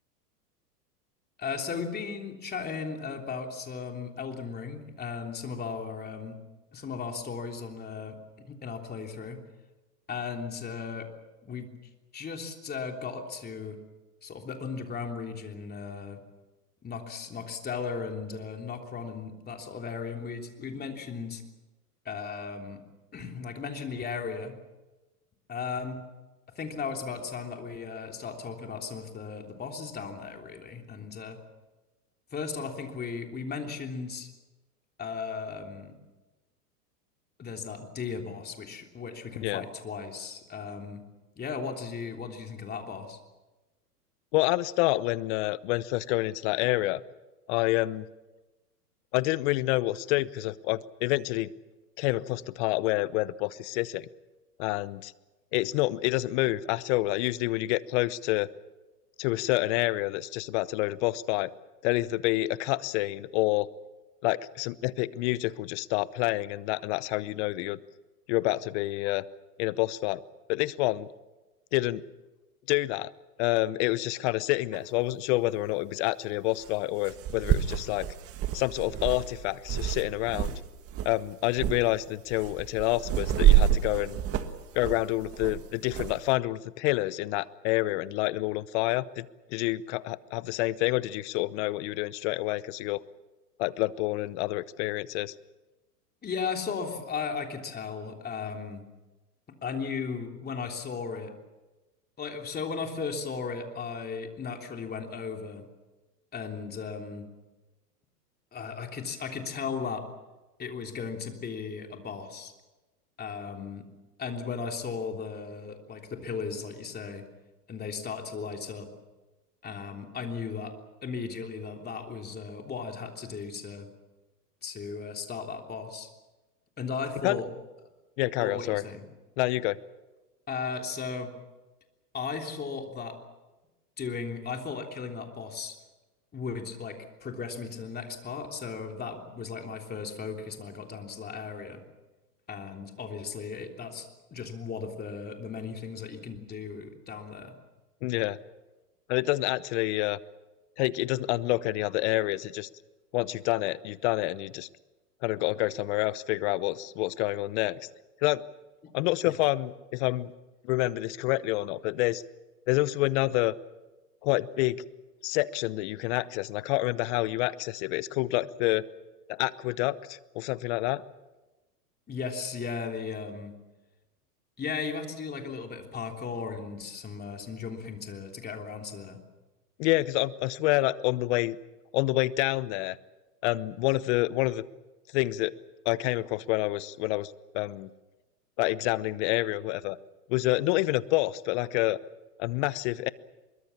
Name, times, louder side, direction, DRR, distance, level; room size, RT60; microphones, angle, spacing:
voice 1, 1.4-6.4 6.7-9.4 10.1-11.1 11.4-11.7 12.1-13.8 14.2-16.2 16.8-21.4 22.0-22.8 23.1-24.5 25.5-26.0 26.5-31.4 32.3-34.3 35.0-35.9 37.4-41.0 41.3-43.2 96.2-98.8 99.6-101.3 102.2-105.6 106.3-107.3 108.5-110.0 110.6-112.5 113.2-113.9 114.2-117.2 117.7-118.9 119.6-120.7 121.0-123.9 124.6-126.1 126.8-127.5 128.4-129.0 130.5-131.3 132.1-133.2 134.0-135.8 136.3-141.8 142.5-147.5 159.2-159.4 172.1-173.5 174.6-179.2, left 5 dB, 20° left, 3 dB, 3.4 m, -36 dB
voice 2, 44.3-47.0 47.5-48.1 49.1-51.5 52.0-54.1 54.6-55.1 55.5-58.5 59.2-61.5 61.8-63.7 64.2-67.8 68.3-69.2 69.6-70.2 70.5-71.1 71.7-72.0 72.7-73.1 73.4-78.1 78.5-80.5 81.0-84.2 84.7-89.3 89.5-93.0 93.6-95.3 127.2-127.4 128.2-128.8 129.4-129.8 148.0-148.4 149.1-150.2 150.8-152.7 153.1-154.7 155.2-157.8 158.2-158.4 158.9-160.3 160.6-162.2 162.7-163.5 164.2-164.8 165.2-168.8 169.3-171.0 179.8-181.6 181.9-183.0 183.4-184.6 185.1-185.5 185.8-187.9 188.6-190.0 190.3-192.0 192.4-193.1, left 19 dB, 45° left, 19 dB, 1.0 m, -28 dB
sound 1, 74.7-74.8 76.6-76.7 77.0-80.6 80.9-81.2 81.6-81.8 82.3-86.2, right 11 dB, 30° right, 1.8 m, -27 dB
24.0 x 22.5 x 7.3 m, 1.1 s
hypercardioid pair, 110°, 48 cm